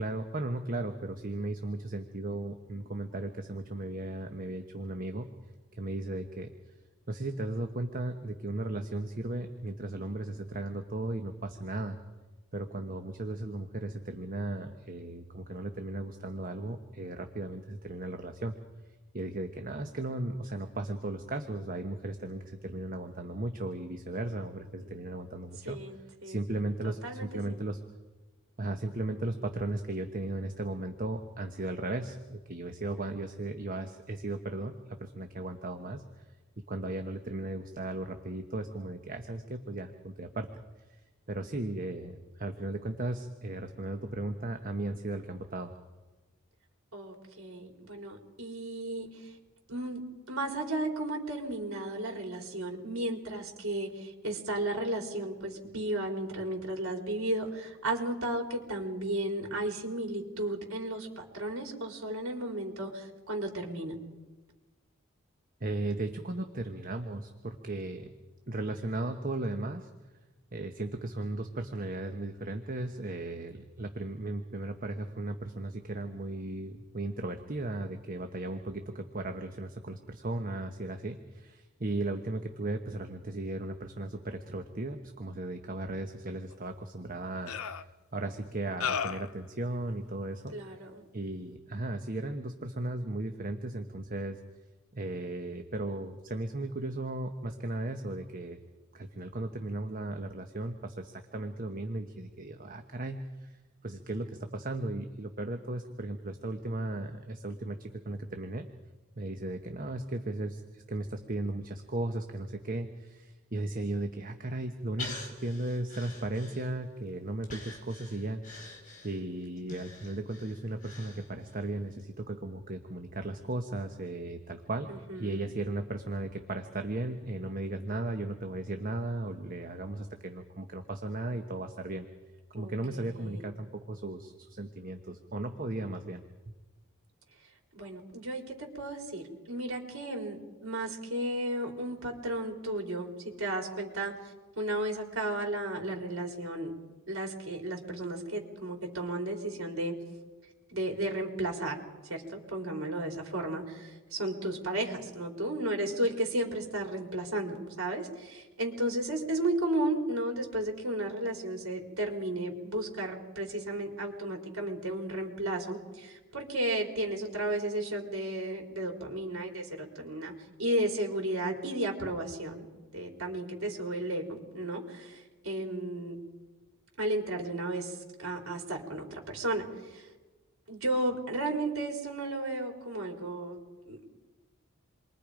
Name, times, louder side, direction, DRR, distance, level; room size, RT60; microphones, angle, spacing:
voice 1, 0.0-5.3 5.8-6.5 7.1-12.0 12.5-18.5 19.1-27.8 28.6-36.3 36.7-40.5 40.9-41.0 41.3-45.7 65.6-68.1 68.5-69.9 70.5-87.6 88.1-90.5 91.1-94.4 94.9-98.6 98.9-108.6 109.2-118.4 119.0-124.9 125.1-132.1 132.5-136.5, right 2 dB, 40° right, 5 dB, 1.2 m, -36 dB
voice 2, 25.6-26.4 26.8-27.6 46.9-49.3 49.7-63.9 90.5-91.0 124.9-125.5 132.6-133.4 137.7-146.7 147.1-149.9 150.7-151.7 152.0-170.3 170.6-172.7 172.9-176.2 177.0-180.1 180.7-183.6 183.9-184.0, right 1 dB, 75° right, 1 dB, 4.3 m, -34 dB
Groans and Screams, 86.5-86.6 87.5-87.8 88.8-89.3, left 7 dB, 85° left, 0.9 m, -33 dB
Breathing, 115.0-117.0 117.4-121.6 122.0-122.1, left 3 dB, 40° left, 5.0 m, -46 dB
28.5 x 23.0 x 5.1 m, 1.2 s
head